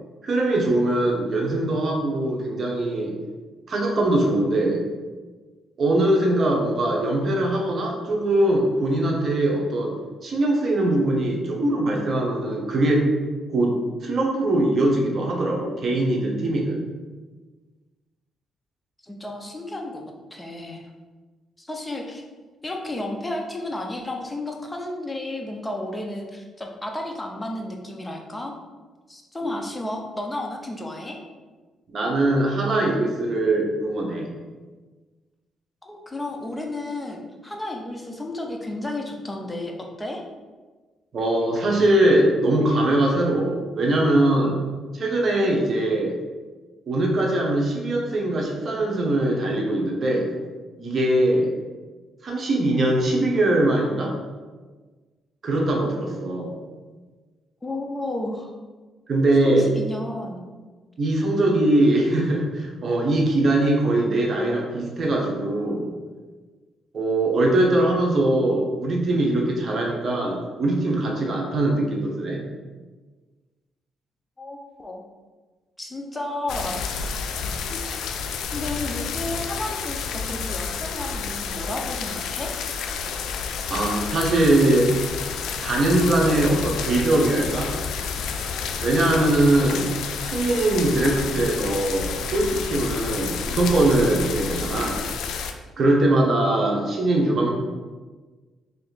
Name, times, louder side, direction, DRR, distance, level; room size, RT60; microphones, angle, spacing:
voice 1, 0.2-3.1 3.7-4.8 5.8-10.0 10.2-13.1 13.5-13.7 14.0-16.8 29.4-29.6 31.9-34.3 41.1-44.6 44.9-46.1 46.9-50.3 50.8-51.5 52.2-54.1 55.4-56.6 59.1-59.7 61.0-65.9 66.9-72.4 83.7-84.9 85.6-87.7 88.8-89.9 90.2-95.0 95.8-97.5, right 1 dB, 45° right, -1 dB, 0.9 m, -21 dB
voice 2, 19.0-20.0 20.3-20.9 21.6-22.2 22.6-28.5 29.1-31.2 35.8-39.7 40.0-40.2 57.6-58.5 59.4-60.4 74.4-75.0 75.8-77.0 77.6-78.0 78.5-82.5, left 1 dB, 15° left, 1 dB, 0.6 m, -32 dB
sound 1, 76.5-95.5, left 6 dB, 80° left, 0.3 m, -30 dB
3.2 x 2.8 x 4.1 m, 1.3 s
cardioid pair, 90°, 0 cm